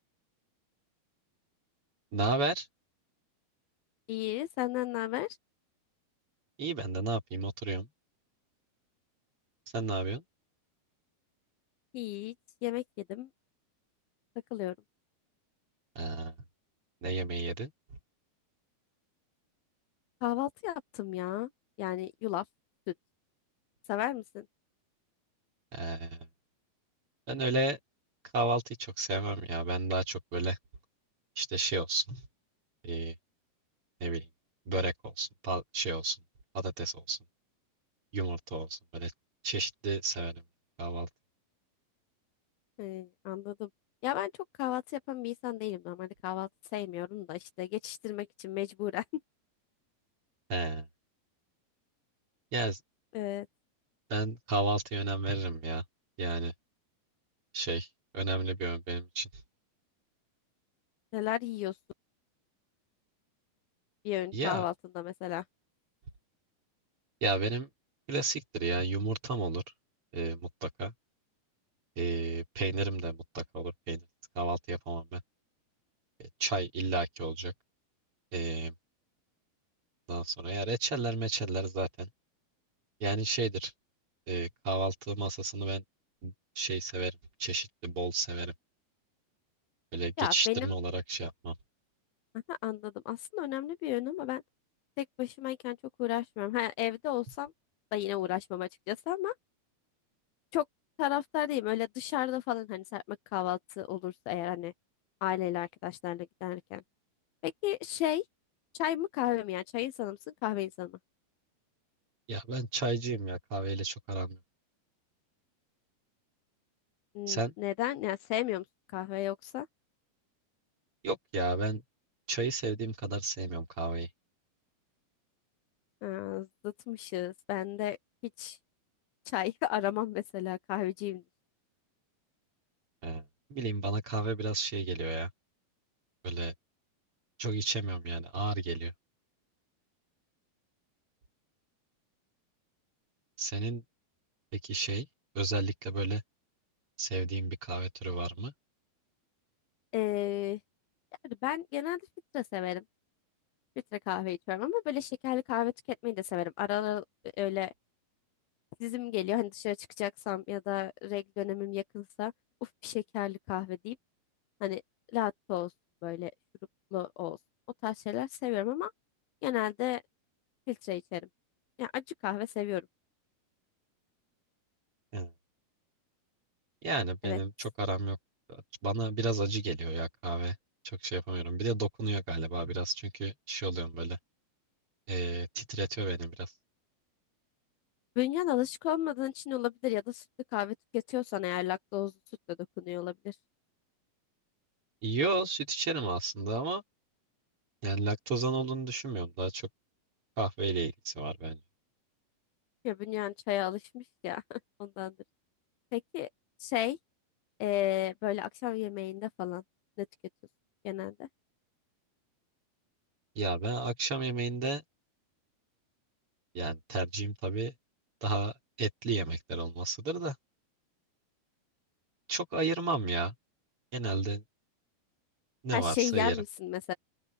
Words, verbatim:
Ne haber? İyi, senden ne haber? İyi ben de ne yapayım oturuyorum. Sen ne yapıyorsun? Hiç, yemek yedim, takılıyorum. Ha, ne yemeği yedin? Kahvaltı yaptım ya. Yani yulaf, süt. Sever misin? Ee, Ben öyle kahvaltıyı çok sevmem ya. Ben daha çok böyle işte şey olsun. ee, Ne bileyim börek olsun. Pa- şey olsun. Patates olsun. Yumurta olsun. Böyle çeşitli severim kahvaltı. Ee, anladım. Ya ben çok kahvaltı yapan bir insan değilim. Normalde kahvaltı sevmiyorum da işte geçiştirmek için mecburen. He. Ya Evet. ben kahvaltıya önem veririm ya. Yani şey önemli bir öğün benim için. Neler yiyorsun bir öğün Ya kahvaltında mesela? ya benim klasiktir ya yumurtam olur ee, mutlaka. Ee, peynirim de mutlaka olur. Peynirsiz kahvaltı yapamam ben. E, çay illaki olacak. Ee, Daha sonra ya reçeller meçeller zaten. Yani şeydir. E, kahvaltı masasını ben şey severim. Çeşitli bol severim. Böyle Ya geçiştirme benim olarak şey yapmam. Aha, anladım. Aslında önemli bir yön ama ben tek başımayken çok uğraşmıyorum. Ha, evde olsam da yine uğraşmam açıkçası ama çok taraftar değilim. Öyle dışarıda falan hani serpme kahvaltı olursa eğer hani aileyle arkadaşlarla giderken. Peki şey çay mı kahve mi yani? Çay insanı mısın kahve insanı mı? Ya ben çaycıyım ya. Kahveyle çok aram yok. Hmm, Sen? neden? Yani sevmiyor musun kahve yoksa? Yok ya ben çayı sevdiğim kadar sevmiyorum kahveyi. Ha, zıtmışız. Ben de hiç çay aramam mesela kahveciyim. Ee, Ne bileyim bana kahve biraz şey geliyor ya. Böyle çok içemiyorum yani ağır geliyor. Senin peki şey özellikle böyle sevdiğin bir kahve türü var mı? Ee, yani ben genelde filtre severim. Filtre kahve içiyorum ama böyle şekerli kahve tüketmeyi de severim. Ara ara öyle dizim geliyor. Hani dışarı çıkacaksam ya da regl dönemim yakınsa uf bir şekerli kahve deyip hani latte olsun böyle şuruplu olsun. O tarz şeyler seviyorum ama genelde filtre içerim. Yani acı kahve seviyorum. Hı. Yani Evet. benim çok aram yok. Bana biraz acı geliyor ya kahve. Çok şey yapamıyorum. Bir de dokunuyor galiba biraz. Çünkü şey oluyorum böyle. eee, titretiyor beni biraz. Bünyen alışık olmadığın için olabilir ya da sütlü kahve tüketiyorsan eğer laktozlu sütle dokunuyor olabilir. Yo süt içerim aslında ama yani laktozan olduğunu düşünmüyorum. Daha çok kahveyle ilgisi var bence. Ya bünyen çaya alışmış ya ondandır. Peki şey Ee, böyle akşam yemeğinde falan ne tüketiyorsun genelde? Ya ben akşam yemeğinde yani tercihim tabii daha etli yemekler olmasıdır da çok ayırmam ya. Genelde ne Her şeyi varsa yer yerim. misin mesela?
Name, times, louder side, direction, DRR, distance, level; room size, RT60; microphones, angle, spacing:
voice 1, 2.1-2.7 6.6-7.9 9.7-10.2 16.0-16.3 17.0-17.7 25.7-26.2 27.3-27.8 28.3-30.6 31.4-32.2 32.8-33.1 34.0-34.3 34.7-36.2 36.5-37.2 38.1-39.1 39.4-40.4 40.8-41.1 50.5-50.9 52.5-52.8 54.1-55.8 56.2-56.5 57.5-57.9 58.1-59.3 64.3-64.7 67.2-67.7 68.1-69.6 70.1-70.9 72.0-74.0 74.4-75.2 76.2-77.5 78.3-78.7 80.1-82.1 83.0-83.7 84.3-85.8 86.2-88.5 89.9-91.5 112.3-114.4 117.3-117.5 121.0-121.8 122.3-124.1 133.0-133.2 133.5-135.3 136.2-136.5 137.4-138.9 143.4-143.8 144.5-145.1 145.4-146.2 147.0-148.5 175.1-175.3 176.8-178.2 178.5-180.6 181.0-184.2 185.1-186.5 195.0-196.8 197.8-199.6 200.4-201.6 213.4-214.8 216.5-217.7 218.2-220.4 222.3-223.3 223.9-224.4 225.6-226.4, right 2 dB, 35° right, 4.1 m, -32 dB
voice 2, 4.1-5.3 11.9-12.3 12.6-12.8 13.1-13.3 14.5-14.8 20.2-21.5 21.8-22.4 23.9-24.5 42.8-43.7 44.0-44.3 44.6-49.0 53.1-53.5 61.1-61.7 64.1-65.4 90.2-90.7 92.5-94.4 95.0-97.5 97.9-99.3 100.5-100.7 101.0-104.7 105.2-106.8 107.4-108.2 108.8-110.9 117.2-118.6 118.9-119.7 126.0-128.0 128.4-128.6 129.3-131.2 149.9-150.6 151.2-152.0 152.3-152.8 154.1-155.7 156.0-157.0 157.4-157.7 158.8-162.3 162.6-164.0 164.6-164.8 165.1-165.7 166.0-166.3 166.9-167.4 167.8-168.9 169.4-170.0 170.7-171.2 171.8-172.8 177.2-177.4 188.2-190.2 190.5-192.1 192.8-193.4 202.9-205.1 205.9-206.3 206.6-207.0 207.6-209.6 210.0-210.1 210.9-211.3 225.7-226.9, left 14 dB, 80° left, 2.4 m, -33 dB
open air
omnidirectional pair, 4.5 m